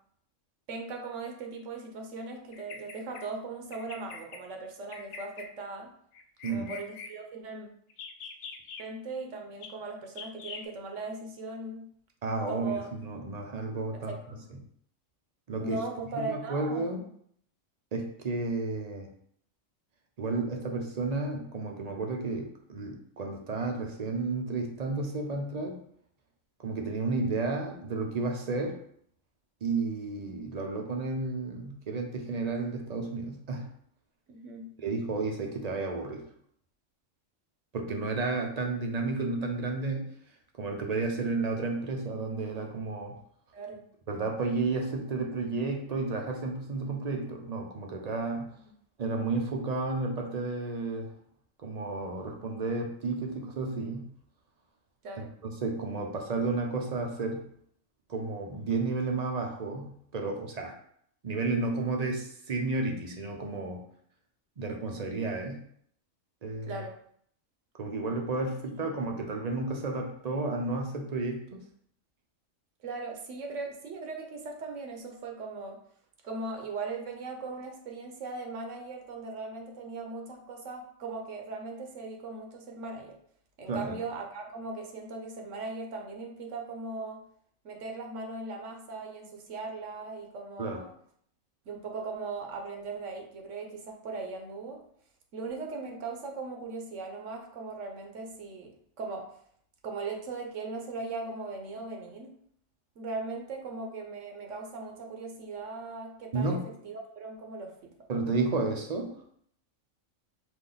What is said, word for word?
penca como de este tipo de situaciones que te, te deja todo como un sabor amargo, como la persona que fue afectada como por el despido finalmente y también como a las personas que tienen que tomar la decisión Ah, obvio, si como, no, no es algo tan ¿cachai? así. Lo que No, sí pues me para nada. acuerdo es que igual esta persona, como que me acuerdo que l- cuando estaba recién entrevistándose para entrar, como que tenía una idea de lo que iba a hacer y lo habló con el gerente general de Estados Unidos. Ujú. Le dijo, oye, sabes que te vaya a aburrir. Porque no era tan dinámico y no tan grande como el que podía hacer en la otra empresa, donde era como, Claro. ¿verdad? Pues y hacerte de proyecto y trabajar cien por ciento con proyectos. No, como que acá era muy enfocado en la parte de como responder tickets y cosas así. Claro. Entonces, como pasar de una cosa a ser como diez niveles más abajo, pero, o sea, niveles no como de seniority, sino como de responsabilidades. eh, Claro. Como que igual le puede haber afectado, como que tal vez nunca se adaptó a no hacer proyectos. Claro, sí, yo creo, sí, yo creo que quizás también eso fue como, como igual él venía con una experiencia de manager donde realmente tenía muchas cosas, como que realmente se dedicó mucho a ser manager. En cambio, Claro, acá como que siento que ser manager también implica como meter las manos en la masa y ensuciarla y como claro. y un poco como aprender de ahí. Yo creo que quizás por ahí anduvo. Lo único que me causa como curiosidad nomás, como realmente si, como, como el hecho de que él no se lo haya como venido a venir, realmente como que me, me causa mucha curiosidad qué tan No, efectivos fueron como los feedback. pero te dijo eso.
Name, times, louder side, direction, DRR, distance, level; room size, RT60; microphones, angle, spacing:
voice 1, 0.7-5.9 6.5-7.7 8.8-11.9 12.5-12.9 13.9-14.6 15.6-16.9 34.3-34.8 43.5-43.8 55.0-55.3 66.7-67.0 72.8-75.8 76.2-83.2 83.6-87.2 87.6-90.9 91.7-94.8 95.3-99.3 99.8-102.4 103.0-107.9, right 3 dB, 70° right, 2 dB, 1.1 m, -39 dB
Bird vocalization bird call bird song, 2.5-3.3 3.7-4.4 4.9-5.5 6.1-7.1 7.9-8.8 9.6-9.7 10.2-10.7, left 5 dB, 65° left, 0.7 m, -43 dB
voice 2, 12.2-12.7 13.0-14.1 15.5-15.8 16.1-17.0 17.9-19.1 20.2-25.8 26.6-28.8 29.6-33.7 34.8-36.2 37.7-40.1 40.6-43.1 44.1-48.4 49.0-51.1 51.6-54.1 55.4-57.4 58.1-60.8 61.2-63.8 64.6-65.6 66.4-66.8 67.8-71.6 83.7-83.9 90.6-90.8 106.3-106.7 108.1-109.1, right 3 dB, 45° right, 2 dB, 0.5 m, -32 dB
5.2 x 2.5 x 3.9 m, 0.65 s
omnidirectional pair, 1.4 m